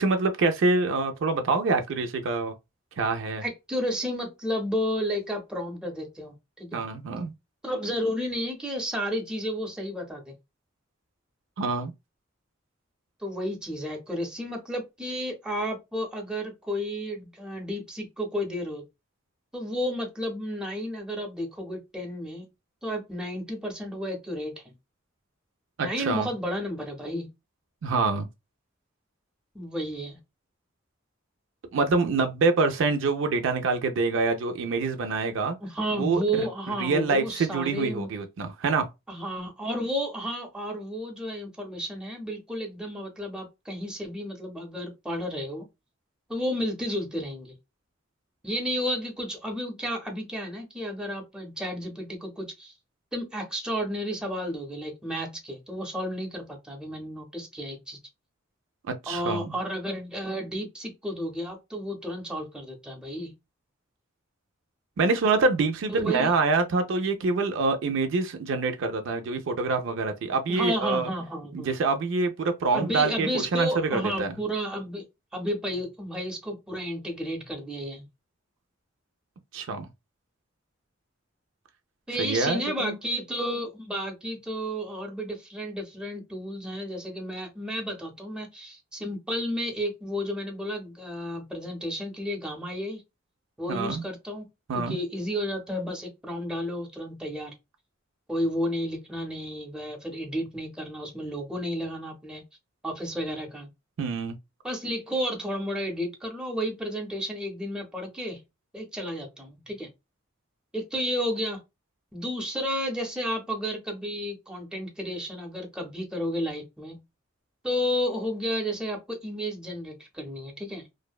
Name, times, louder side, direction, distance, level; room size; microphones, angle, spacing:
voice 1, 0.0-2.5 3.0-3.4 6.7-7.3 11.6-11.9 26.0-26.3 27.8-28.3 31.7-35.6 36.0-36.5 36.8-38.9 59.0-59.5 65.0-71.1 71.5-74.3 79.5-79.9 82.2-83.0 93.7-94.0 94.7-95.0 104.0-104.4, right 3 dB, 70° right, 0.4 m, -26 dB
voice 2, 3.4-6.8 7.6-10.3 13.2-18.8 19.5-22.5 22.8-24.7 25.8-27.3 29.5-30.2 35.6-38.1 39.1-45.7 46.3-47.5 48.4-52.7 53.1-58.0 59.1-63.3 65.9-66.3 70.5-71.7 72.7-75.0 75.3-78.0 82.1-93.0 93.6-94.5 94.7-97.5 98.3-102.4 102.8-103.7 104.6-108.4 108.7-109.9 110.7-111.6 112.1-117.0 117.6-120.8, equal, 5° right, 0.6 m, -32 dB
2.6 x 2.1 x 2.3 m
head